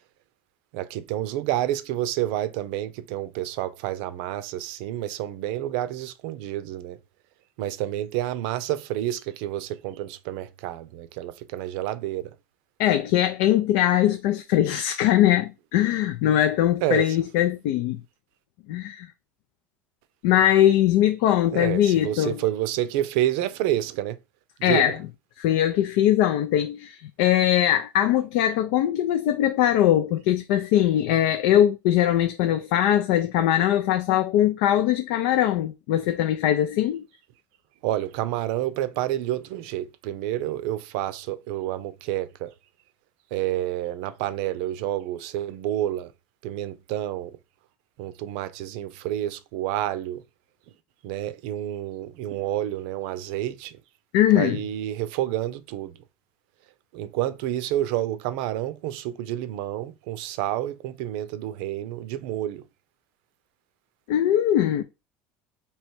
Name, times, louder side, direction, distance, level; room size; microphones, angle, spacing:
voice 1, 0.7-7.0 7.6-12.3 16.8-17.1 21.5-24.2 24.6-24.9 37.8-42.5 43.3-46.1 46.4-47.4 48.0-50.2 51.0-53.8 54.3-55.9 56.9-62.6, right 13 dB, 80° right, 0.5 m, -29 dB
voice 2, 12.8-18.0 18.7-19.1 20.2-22.4 24.6-25.0 25.4-37.0 54.1-54.6 64.1-64.8, left 12 dB, 80° left, 0.5 m, -21 dB
3.2 x 2.9 x 4.5 m
cardioid pair, 140°, 5 cm